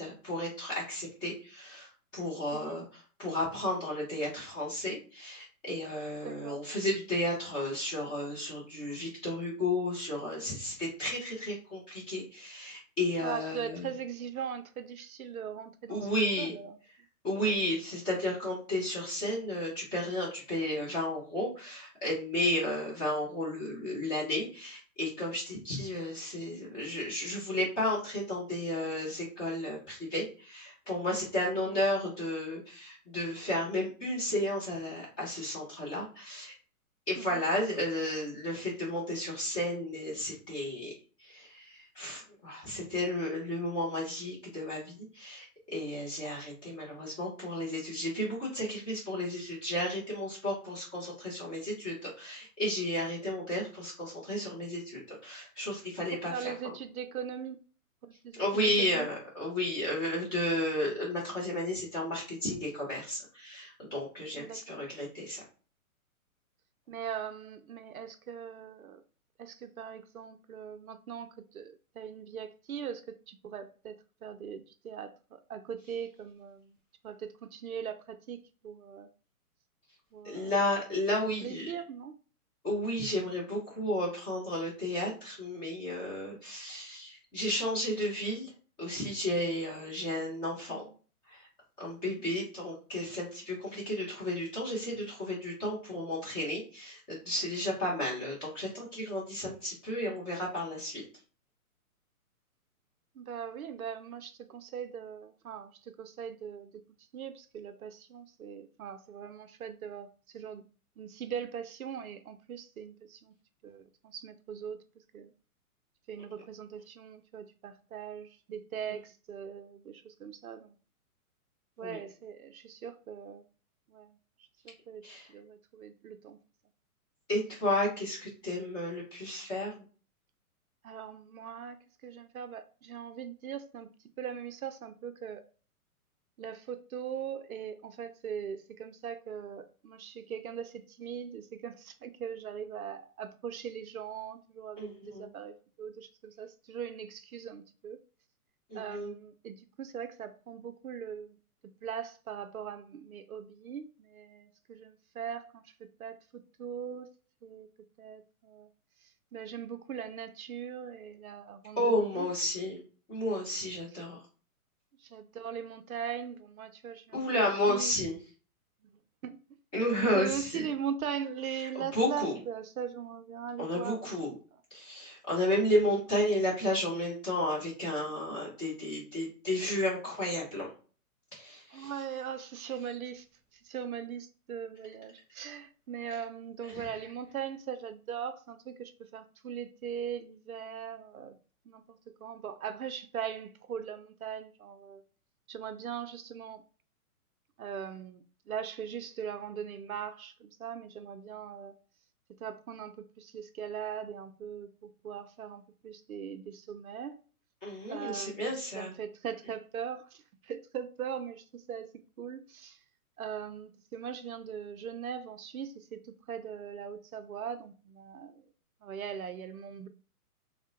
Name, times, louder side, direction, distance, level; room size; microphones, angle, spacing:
voice 1, 0.0-13.9 15.9-16.5 17.2-36.5 37.1-40.9 41.2-56.5 58.4-65.4 80.2-81.7 82.6-88.5 88.8-90.8 91.3-91.5 91.8-101.0 118.9-119.0 121.8-122.0 125.0-125.3 127.3-129.8 144.8-145.3 148.7-149.1 161.8-162.8 163.1-164.2 167.1-168.2 169.7-170.7 171.6-172.3 173.6-174.3 174.7-180.7 181.3-181.9 186.7-186.9 207.6-208.9, left 1 dB, 10° left, 0.6 m, -33 dB
voice 2, 6.2-6.6 13.2-16.1 16.4-16.8 17.3-17.5 31.7-31.8 37.2-37.4 56.3-57.6 58.2-59.1 64.4-64.8 66.9-69.0 69.4-76.8 77.0-78.4 78.6-79.1 80.1-80.5 81.2-82.1 90.7-90.9 92.2-92.4 103.2-106.7 107.1-110.6 111.0-113.3 113.6-114.8 115.1-115.3 116.1-120.8 121.8-123.4 123.9-124.1 124.6-125.0 125.3-126.4 130.8-131.8 132.0-133.9 134.2-135.4 136.4-148.0 148.7-151.4 151.8-157.1 157.4-157.7 158.0-158.7 159.0-162.3 165.0-167.3 167.7-167.9 168.8-169.4 170.0-174.1 181.7-183.3 183.5-191.4 191.7-191.8 192.2-195.0 195.5-196.6 197.6-201.7 202.4-207.2 207.9-211.9 212.2-212.8 213.2-218.5 218.8-219.9, right 8 dB, 70° right, 0.5 m, -40 dB
3.5 x 2.1 x 2.4 m
figure-of-eight pair, 135°, 44 cm